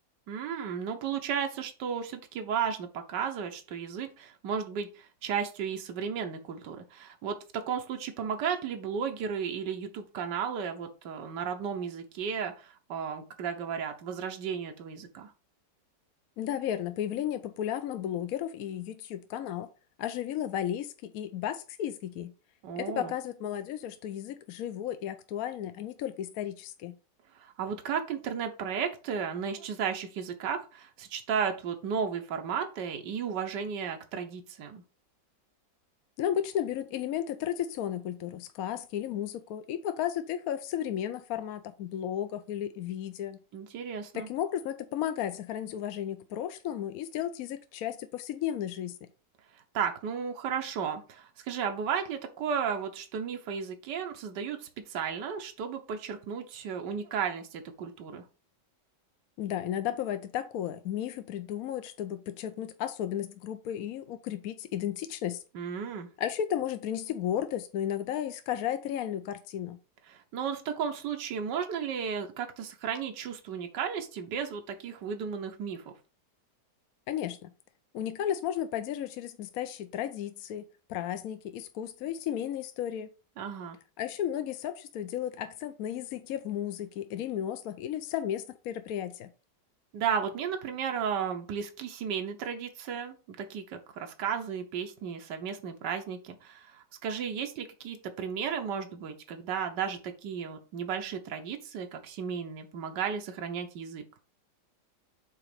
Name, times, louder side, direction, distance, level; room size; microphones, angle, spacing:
voice 1, 0.3-15.3 22.6-23.1 27.3-34.8 43.5-44.3 49.7-58.2 65.5-66.1 70.1-75.8 83.4-83.8 89.9-104.0, right 7 dB, 75° right, 1.6 m, -34 dB
voice 2, 16.4-19.7 20.0-22.3 22.8-27.0 36.2-43.4 44.1-49.0 59.4-65.4 66.2-69.8 77.1-77.5 77.9-83.1 84.0-89.3, left 10 dB, 65° left, 0.9 m, -34 dB
8.1 x 3.0 x 4.9 m
omnidirectional pair, 1.9 m